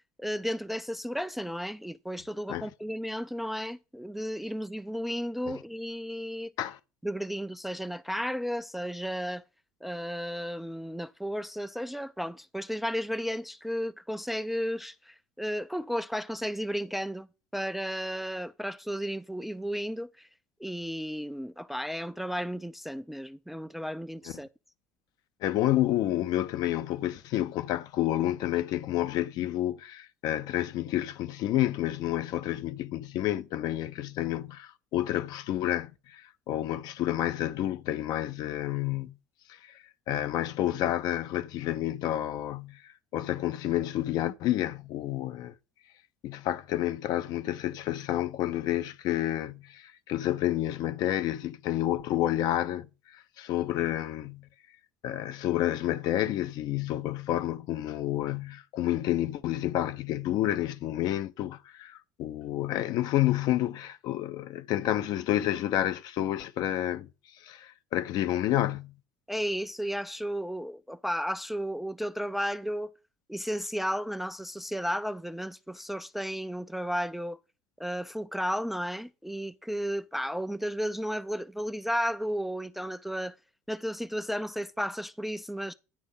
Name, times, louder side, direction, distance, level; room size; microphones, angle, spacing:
voice 1, 0.2-6.5 7.0-9.4 9.8-17.3 17.5-20.3 20.6-24.5 69.3-72.9 73.3-77.4 77.8-83.4 83.7-85.7, equal, ahead, 0.3 m, -33 dB
voice 2, 25.4-39.1 39.7-39.8 40.1-45.5 46.2-54.5 55.0-67.1 67.4-68.9, left 13 dB, 50° left, 0.6 m, -29 dB
10.0 x 3.4 x 5.6 m
figure-of-eight pair, 65°, 9 cm